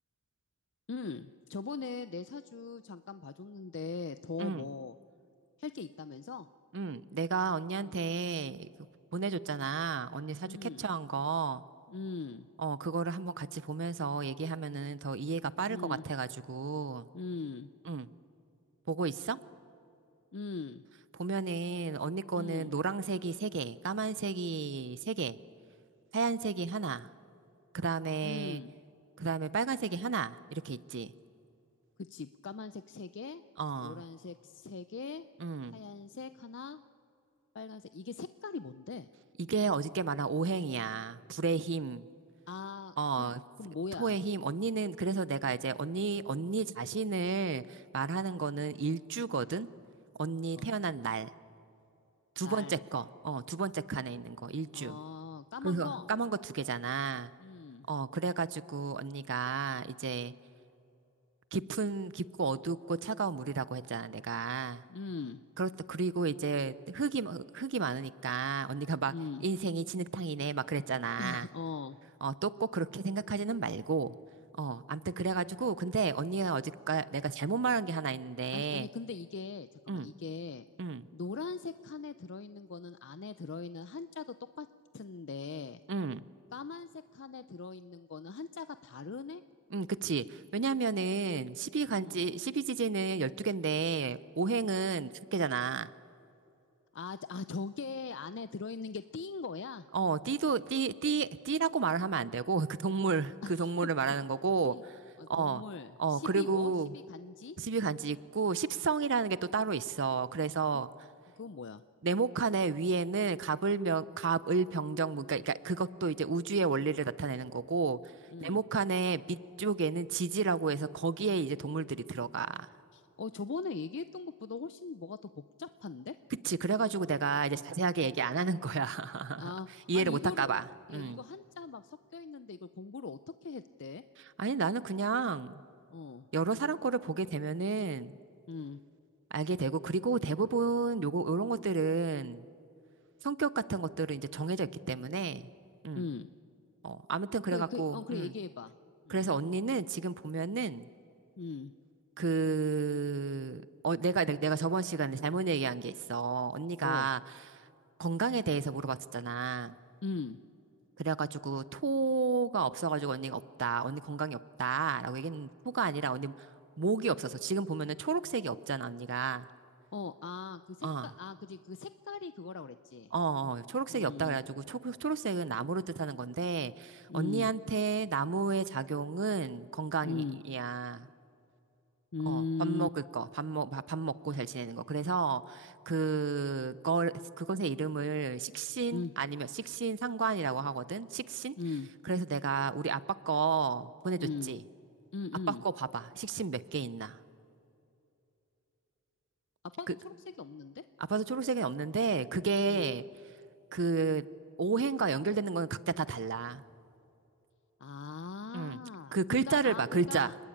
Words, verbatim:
음, 저번에 내 사주 잠깐 봐줬는데 더 응, 뭐 할 게 있다면서? 응. 내가 언니한테 그 보내줬잖아. 언니 사주 음, 캡처한 거. 음, 어, 그거를 한번 같이 보면서 얘기하면은 더 이해가 빠를 것 음, 같아가지고. 음, 응. 보고 있어? 음, 보면은 언니 거는 음, 노란색이 세 개, 까만색이 세 개, 하얀색이 하나, 그 음. 다음에, 그 다음에 빨간색이 하나, 이렇게 있지. 그치. 까만색 세 개, 어, 노란색 세 개, 응. 하얀색 하나, 빨간색. 이게 색깔이 뭔데? 이게 어저께 말한 오행이야. 불의 힘, 아, 어, 그럼 토의 뭐야? 힘. 언니는, 그래서 내가 이제 언니, 언니 자신을 말하는 거는 일주거든? 언니 어, 태어난 날. 두 번째 날. 거, 어, 두 번째 칸에 있는 거, 일주. 어, 까만 그거, 까만 거. 거 두 개잖아. 음, 어, 그래가지고 언니가 이제 깊은, 깊고 어둡고 차가운 물이라고 했잖아, 내가. 음, 그렇다. 그리고 이제 흙이, 흙이 많으니까 언니가 막 음. 인생이 진흙탕이네, 막 그랬잖아. 어, 어, 또 꼭 그렇게 생각하지는 말고, 어, 암튼 그래가지고, 근데 언니가 어제까 내가 잘못 말한 게 하나 아니, 아니, 근데 있는데, 이게, 잠깐만, 응, 이게, 응, 노란색 칸에 들어있는 거는 안에 들어있는 한자도 똑같은데, 응, 까만색 칸에 들어있는 거는 한자가 다르네? 응, 그치. 왜냐면은, 음. 십이간지, 십이지지는 열두 개인데, 오행은 다섯 개잖아. 아, 아, 저게 안에 들어있는 게 띠인 거야? 어, 띠도, 띠, 띠, 띠라고 말을 하면 안 되고, 그 동물, 그 동물을 말하는 거고, 띠, 어, 어, 동물, 어, 십이 뭐? 십이 그리고, 간지? 십이간지 있고, 십성이라는 게 또 따로 있어. 그래서, 그건 뭐야? 네모칸의 위에는 갑을명, 갑을병정, 그러니까, 그러니까 그것도 이제 우주의 원리를 나타내는 거고, 음. 네모칸의 밑쪽에는 지지라고 해서 거기에 이제 동물들이 들어가. 어, 저번에 얘기했던 것보다 훨씬 뭐가 더 복잡한데? 그치. 그래가지고 내가 이제 자세하게 얘기 안 하는 거야. 아, 이해를 아니, 못 할까 이거를, 봐. 야, 이거 응. 한자 막 섞여 있는데 이걸 공부를 어떻게 했대? 아니, 나는 그냥 어, 여러 사람 거를 보게 되면은 음, 알게 되고, 그리고 대부분 요거, 요런 것들은 성격 같은 것들은 이제 정해져 있기 때문에, 응. 음. 어, 아무튼 그, 그, 어, 그래갖고, 그래, 응. 얘기해봐. 그래서 언니는 지금 보면은 음, 그, 어, 내가, 내가 저번 시간에 잘못 얘기한 게 있어. 언니가 뭐, 건강에 대해서 물어봤었잖아. 음, 그래가지고 토가 없어가지고 언니가 없다. 언니 건강이 없다라고 얘기는 토가 아니라 언니 목이 없어서 지금 보면은 초록색이 없잖아, 언니가. 어, 아, 그 색깔, 어. 아, 그지, 그 색깔이 그거라 어, 그랬지. 어, 초록색이 없다 음, 그래가지고 초, 초록색은 나무를 뜻하는 건데 음, 언니한테 나무의 작용은 음, 건강이야. 어, 밥 음, 먹을 거, 밥 먹, 밥, 밥 먹고 잘 지내는 거. 그래서, 그, 걸, 그것의 이름을 식신, 음, 아니면 식신 상관이라고 하거든? 식신? 음, 그래서 내가 우리 아빠 거 음, 보내줬지. 음, 아빠 거 음. 봐봐. 식신 몇 개 있나? 아빠는 그, 초록색이 없는데? 아빠도 초록색은 없는데, 음. 그게, 그, 오행과 연결되는 건 각자 다 달라. 응. 그 아, 그러니까, 글자를 봐, 아, 그러니까, 글자.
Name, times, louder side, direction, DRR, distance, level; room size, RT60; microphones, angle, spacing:
voice 1, 0.9-5.0 5.6-6.5 7.8-8.0 10.5-10.8 11.9-12.5 15.6-16.0 17.1-17.7 20.3-20.8 22.3-22.7 28.2-28.7 32.0-33.4 33.8-35.3 35.7-36.8 37.5-39.1 42.5-43.3 43.6-44.2 50.6-50.7 52.4-52.8 54.7-56.1 57.4-57.9 64.9-65.4 69.1-69.5 71.2-72.0 78.5-80.6 81.1-84.7 84.9-85.8 86.5-89.4 91.9-92.2 96.9-99.9 103.4-103.7 104.6-104.8 105.2-106.7 107.1-107.6 111.4-111.8 118.3-118.6 122.9-125.3 125.6-126.2 129.4-130.5 130.9-134.0 135.9-136.3 138.5-138.8 145.9-146.3 147.5-148.7 149.1-149.3 151.4-151.7 156.8-157.1 160.0-160.4 169.9-173.1 173.9-174.4 177.1-177.5 180.0-180.4 182.1-182.9 188.9-189.1 191.6-191.9 194.2-194.5 195.1-195.6 199.8-200.8 202.7-202.9 207.8-210.4, left 4 dB, 55° left, 13 dB, 0.5 m, -40 dB
voice 2, 6.7-8.7 9.1-11.6 12.6-17.1 17.9-18.1 18.9-19.4 21.1-25.4 26.1-27.1 27.7-28.6 29.2-31.1 33.6-34.0 35.4-35.8 39.4-42.0 43.0-43.4 44.0-49.7 50.2-51.3 52.4-55.0 55.6-57.3 57.9-60.3 61.5-64.8 65.6-69.1 69.4-71.5 72.2-74.1 74.6-78.9 79.9-80.1 80.8-81.0 85.9-86.2 89.7-95.9 99.9-105.0 105.3-105.6 106.0-106.9 107.6-110.9 112.0-118.0 118.4-122.7 126.4-129.5 129.9-131.2 134.4-135.5 136.3-138.1 139.3-142.4 143.2-145.4 145.8-146.1 146.8-148.3 149.1-150.9 152.2-157.2 158.0-159.7 161.0-166.3 166.8-169.4 170.8-171.1 173.1-181.1 182.3-191.5 192.1-193.0 193.3-194.6 195.5-197.2 199.9-200.0 201.1-203.0 203.7-204.3 204.6-206.6 208.5-208.8 209.1-210.3, right 5 dB, 55° right, 18 dB, 0.6 m, -32 dB
29.0 x 20.5 x 8.6 m, 2.8 s
head